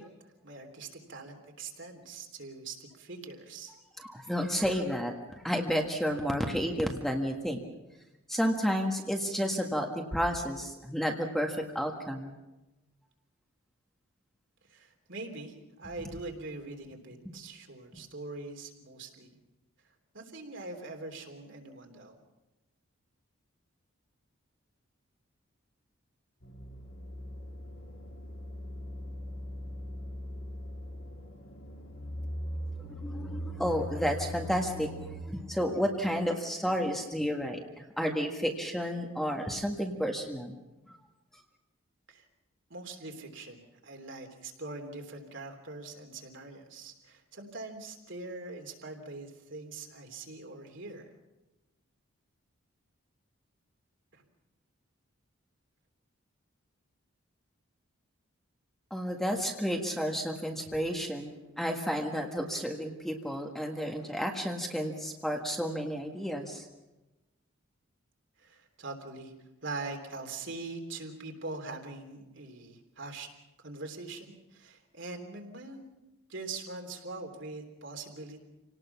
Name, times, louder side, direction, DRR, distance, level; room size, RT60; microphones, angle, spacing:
voice 1, 0.0-3.7 14.7-19.4 20.1-22.2 42.1-42.2 42.7-51.1 54.1-54.2 68.4-69.3 69.6-73.3 73.6-75.9 76.3-78.4, right 3 dB, 60° right, 3 dB, 3.3 m, -43 dB
voice 2, 4.0-5.1 5.4-7.6 8.3-12.3 33.0-34.9 35.2-37.6 38.0-40.6 40.9-41.0 58.9-66.6, equal, ahead, 2 dB, 1.6 m, -31 dB
sound 1, 26.4-35.2, left 1 dB, 85° left, 5.1 m, -40 dB
27.5 x 18.5 x 6.0 m, 1.0 s
head